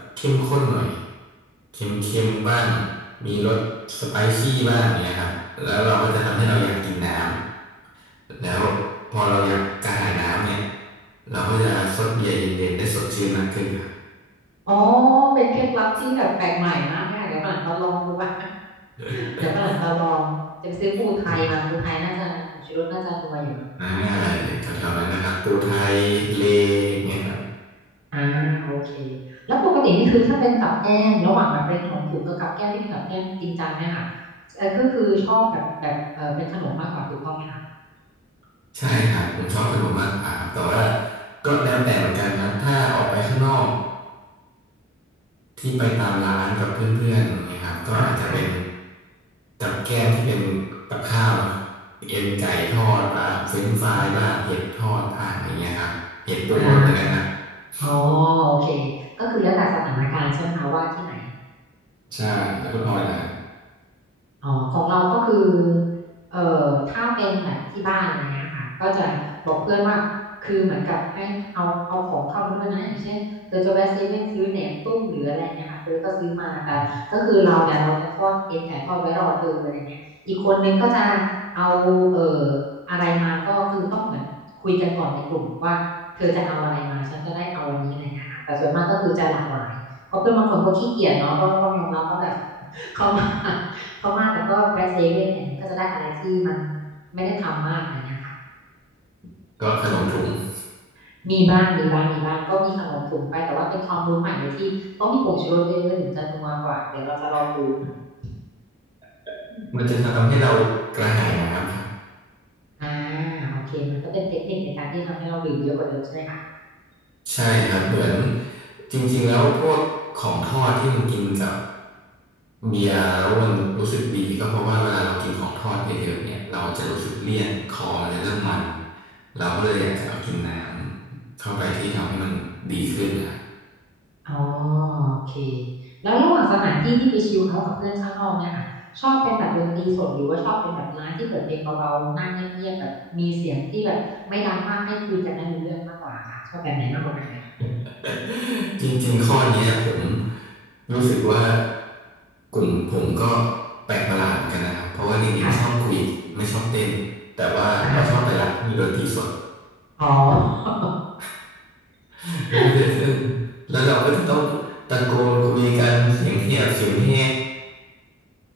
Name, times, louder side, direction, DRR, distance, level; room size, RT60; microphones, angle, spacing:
voice 1, 0.2-1.0 1.7-2.9 3.2-7.4 8.4-8.8 9.1-10.6 11.3-13.9 19.0-19.7 21.3-21.4 23.8-27.4 38.7-43.8 45.6-48.6 49.6-50.6 50.9-51.6 52.0-55.9 56.2-57.2 57.7-57.9 62.1-63.3 76.7-76.9 99.6-100.6 107.3-107.4 109.6-111.8 117.3-119.9 120.1-121.6 122.6-128.8 129.3-130.9 131.4-133.4 147.6-150.5 150.9-151.6 152.5-153.5 153.9-157.0 157.4-159.3 162.1-163.4 163.7-167.3, right 1 dB, 20° right, -7 dB, 0.7 m, -21 dB
voice 2, 14.7-18.3 19.1-20.4 20.6-23.6 28.1-32.3 32.6-34.0 34.5-35.4 35.8-37.6 47.9-48.4 53.9-54.1 56.6-57.2 57.8-58.9 59.2-61.3 64.4-65.8 66.3-69.2 69.4-70.0 70.4-73.2 73.5-80.0 80.3-81.2 81.5-82.6 82.9-85.8 86.2-89.8 90.1-92.3 92.7-98.3 101.2-104.7 105.0-107.7 112.8-116.4 134.2-135.7 136.0-138.6 138.9-142.7 143.1-143.9 144.3-147.4 155.4-155.6 157.8-158.0 160.0-160.8 162.5-162.6, right 1 dB, 65° right, -5 dB, 1.0 m, -21 dB
3.3 x 2.7 x 3.3 m, 1.2 s
head